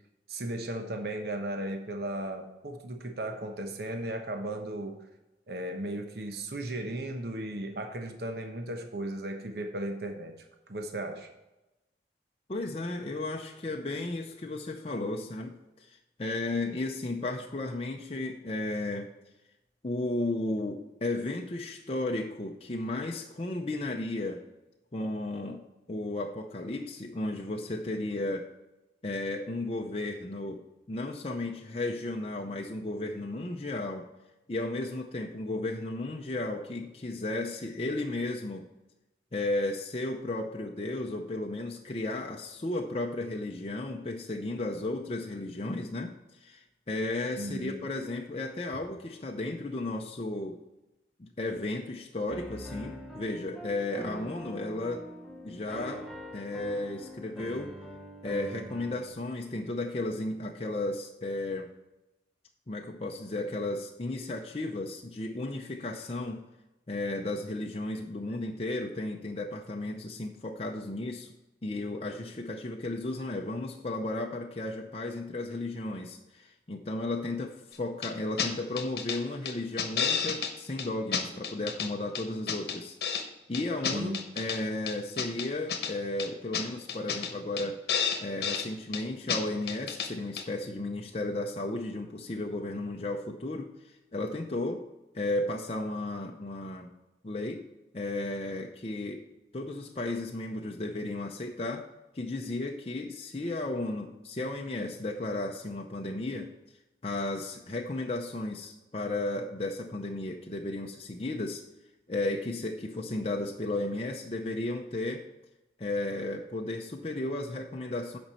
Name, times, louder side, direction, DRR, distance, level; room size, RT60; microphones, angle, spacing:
voice 1, 0.3-5.1 5.5-11.3 47.4-47.8 83.9-84.3, right 1 dB, 60° right, 5 dB, 1.0 m, -36 dB
voice 2, 12.5-19.1 19.8-24.4 24.9-28.5 29.0-30.6 30.9-34.1 34.5-38.7 39.3-50.6 51.2-55.1 55.4-57.7 58.2-61.7 62.7-66.4 66.9-71.3 71.6-87.8 88.2-94.8 95.1-96.9 97.2-97.7 97.9-99.2 99.5-101.9 102.1-106.5 107.0-111.6 112.1-115.3 115.8-118.2, left 2 dB, 35° left, 1 dB, 0.6 m, -34 dB
Piano, 52.3-59.1, equal, ahead, 0.9 m, -43 dB
sound 1, 78.0-78.1 78.4-78.5 78.8-79.2 79.5-80.5 80.8-80.9 81.1-81.9 82.1-83.2 83.5-84.6 84.9-85.9 86.2-86.3 86.5-86.6 86.9-87.3 87.6-87.7 87.9-88.7 88.9-89.0 89.3-89.4 89.7-90.1 90.4-90.5, left 7 dB, 65° left, 1.0 m, -30 dB
9.0 x 5.3 x 5.6 m, 0.97 s
head